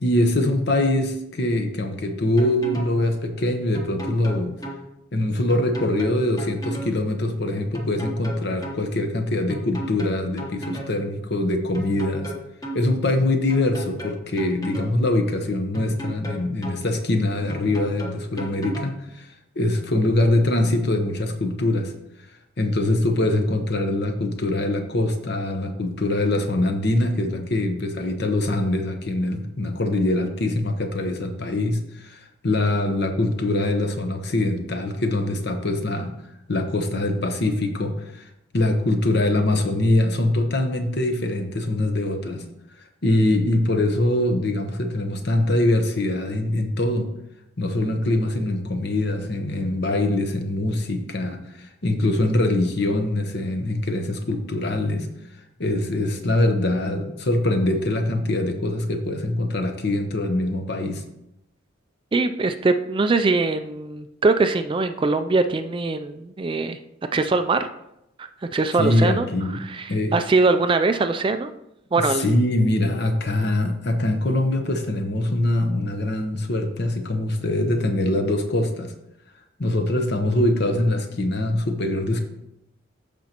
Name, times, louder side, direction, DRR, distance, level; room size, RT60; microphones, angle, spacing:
voice 1, 0.0-4.6 5.1-12.3 12.7-21.9 22.6-36.1 36.5-42.4 43.0-47.1 47.6-55.1 55.6-61.0 68.8-69.6 69.9-70.2 72.0-78.9 79.6-82.2, left 1 dB, 55° left, 6 dB, 0.9 m, -23 dB
sound 1, 2.4-3.0 3.7-4.8 5.5-6.9 7.7-8.8 9.5-11.0 11.7-12.8 13.5-15.0 15.7-16.8 17.5-19.0, right 1 dB, 20° left, 1.0 m, -34 dB
voice 2, 62.1-66.8 67.1-67.7 68.2-69.3 69.7-71.5 71.9-72.4, right 3 dB, 25° right, 8 dB, 0.3 m, -22 dB
14.0 x 5.2 x 2.9 m, 0.85 s
head